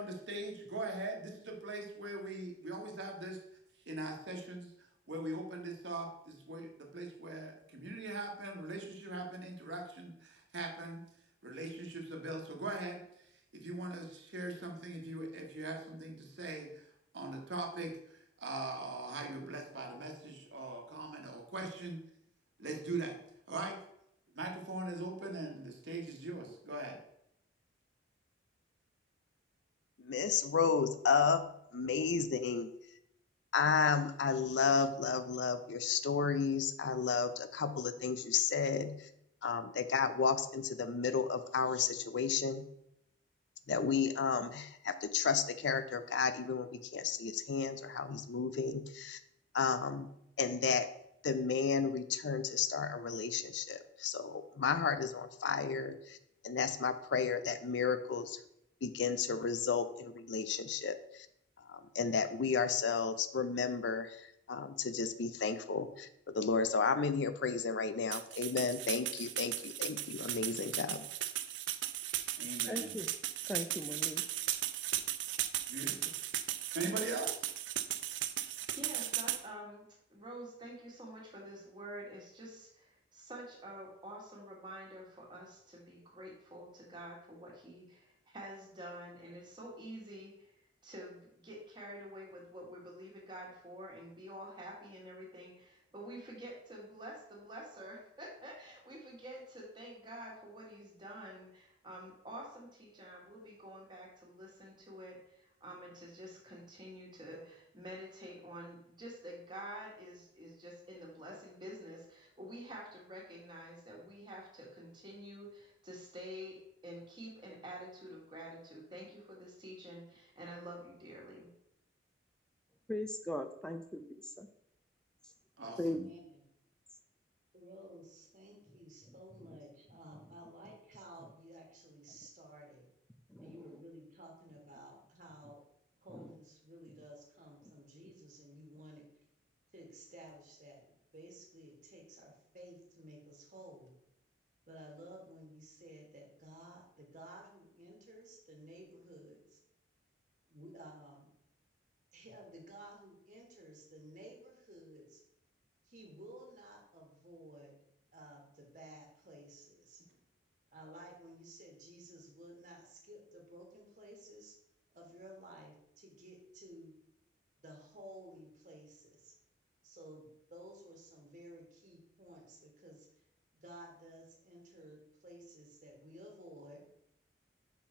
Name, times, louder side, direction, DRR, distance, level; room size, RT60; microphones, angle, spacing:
voice 1, 0.0-3.4 3.9-4.7 5.1-11.0 11.4-13.0 13.5-16.9 17.1-22.0 22.6-23.2 23.5-23.8 24.3-27.0 72.4-73.0 75.7-76.1 76.7-77.5 125.6-126.0, right 2 dB, 75° right, 2 dB, 1.2 m, -41 dB
voice 2, 30.0-32.7 33.5-39.1 39.4-42.7 43.7-49.2 49.5-50.1 50.4-50.9 51.2-56.2 56.4-58.4 58.8-61.3 61.6-71.1, left 5 dB, 75° left, 12 dB, 0.5 m, -32 dB
sound 1, 68.1-79.4, right 13 dB, 90° right, 0.4 m, -37 dB
voice 3, 72.7-73.1 73.5-74.2 75.0-75.1 122.9-124.5 125.8-126.0 133.3-133.5 136.1-136.3, left 1 dB, 5° left, 7 dB, 0.4 m, -39 dB
voice 4, 78.8-79.8 80.1-90.5 90.8-121.5, equal, 25° right, -3 dB, 1.7 m, -49 dB
voice 5, 125.6-126.4 127.5-132.9 133.4-135.6 136.0-139.1 139.7-143.9 144.7-149.6 150.4-151.3 152.1-155.2 155.8-157.8 158.1-160.0 160.7-164.5 164.9-166.9 167.6-169.3 169.8-173.1 173.5-176.8, right 1 dB, 40° right, 1 dB, 1.5 m, -54 dB
5.5 x 4.4 x 4.3 m, 0.77 s
head